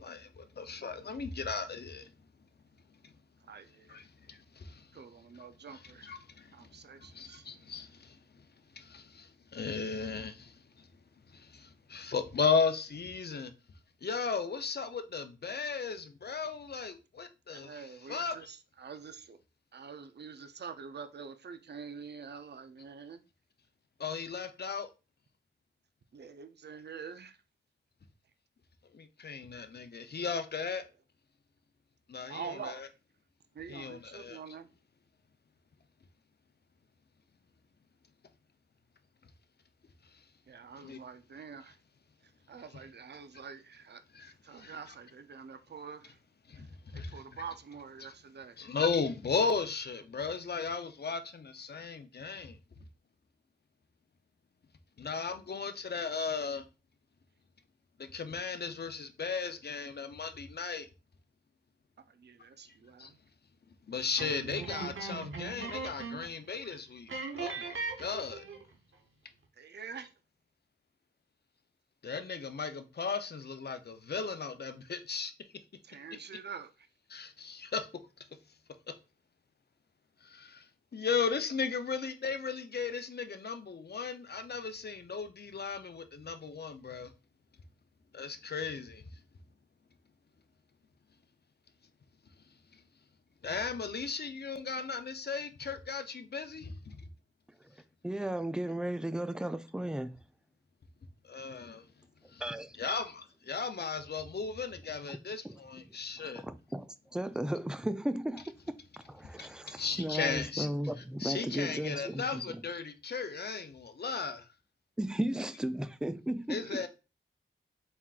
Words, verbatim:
Like, what the fuck? Let me get out of here. Oh, yeah. Cool on no jumper conversations. Yeah. Football season. Yo, what's up with the Bears, bro? Like, what the hey, fuck? We just, I was just, I was, we was just talking about that when Free came in. I was like, man. Oh, he left out? Yeah, he was in here. Let me ping that nigga. He off that? Nah, he on know. that. He, he on, on that. On that. Yeah, I was like, damn. I was like, I was like, I told guys like they down there pulled, they pulled the Baltimore yesterday. No bullshit, bro. It's like I was watching the same game. Nah, I'm going to that uh, the Commanders versus Bears game that Monday night. Oh uh, yeah, that's loud. But shit, they got a tough game. They got Green Bay this week. Oh my god. Yeah. That nigga Micah Parsons look like a villain out that bitch. Tearing shit up. Yo, what the fuck? Yo, this nigga really, they really gave this nigga number one. I never seen no D lineman with the number one, bro. That's crazy. Damn, Alicia, you don't got nothing to say? Kirk got you busy? Yeah, I'm getting ready to go to California. Uh, uh, y'all, y'all might as well move in together at this point. Shit. Shut up. She no, can't, um, she can't get, get enough of Dirty Kirk. I ain't gonna lie. You stupid. Is that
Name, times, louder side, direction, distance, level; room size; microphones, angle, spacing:
voice 1, 0.0-2.1 3.9-4.9 5.7-6.7 7.1-8.2 8.8-10.9 11.3-13.5 14.0-18.4 24.0-24.9 28.9-30.8 32.1-32.9 33.7-34.4 40.8-41.0 42.7-42.8 44.1-45.0 46.5-47.4 48.0-48.1 48.6-52.6 55.0-56.6 58.0-60.9 63.0-63.1 63.9-67.1 67.4-68.4 72.0-75.3 77.1-77.9 78.9-79.0 80.2-80.6 80.9-87.1 88.1-89.0 93.4-97.0 101.2-101.9 102.3-102.4 102.8-106.4 109.4-110.7 111.2-114.4 116.5-116.9, left 5 dB, 55° left, 0.6 m, -36 dB
voice 2, 5.0-6.0 6.7-7.4 17.5-18.4 18.8-19.4 19.7-23.2 26.1-27.3 32.3-32.8 33.6-34.6 40.5-41.7 42.5-44.0 44.5-46.0 47.1-48.5 62.2-63.1 69.6-70.1 75.9-76.7 116.7-116.9, right 6 dB, 55° right, 0.5 m, -45 dB
sound 1, 64.2-66.4 66.6-66.7 67.1-68.7, right 4 dB, 80° right, 1.0 m, -39 dB
voice 3, 98.0-100.1 102.4-102.8 105.1-105.2 105.4-105.5 106.2-108.8 109.1-112.6 115.0-116.8, right 1 dB, 5° right, 0.4 m, -35 dB
4.4 x 3.5 x 2.4 m
cardioid pair, 55°, 20 cm